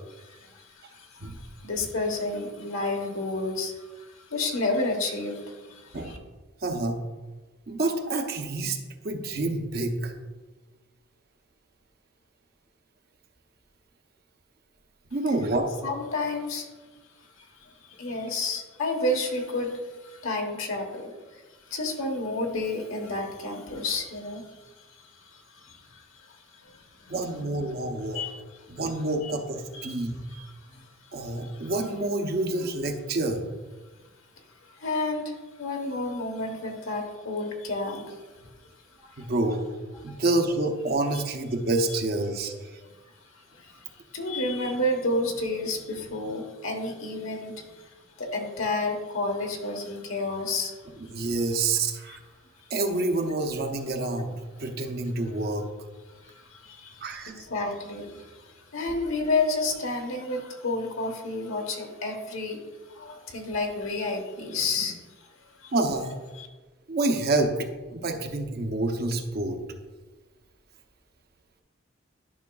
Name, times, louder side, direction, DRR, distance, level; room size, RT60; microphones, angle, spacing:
voice 1, 0.2-6.2 15.8-16.7 17.2-27.1 28.1-28.8 29.2-29.3 29.7-29.9 30.3-31.7 34.6-38.5 39.0-39.3 40.0-40.2 42.8-42.9 43.2-50.9 52.1-52.2 52.6-52.7 56.1-62.6 62.9-65.3 65.6-65.7 66.3-66.5, left 2 dB, 80° left, 2 dB, 1.2 m, -31 dB
voice 2, 6.6-7.0 7.7-8.8 9.0-10.1 15.1-15.7 27.1-28.2 28.7-30.1 31.1-33.4 39.2-39.6 40.0-42.7 51.0-52.2 52.7-54.3 54.6-55.7 57.0-57.4 65.7-66.1 66.9-69.6, right 2 dB, 50° right, 5 dB, 0.7 m, -28 dB
11.0 x 5.7 x 2.3 m, 1.3 s
head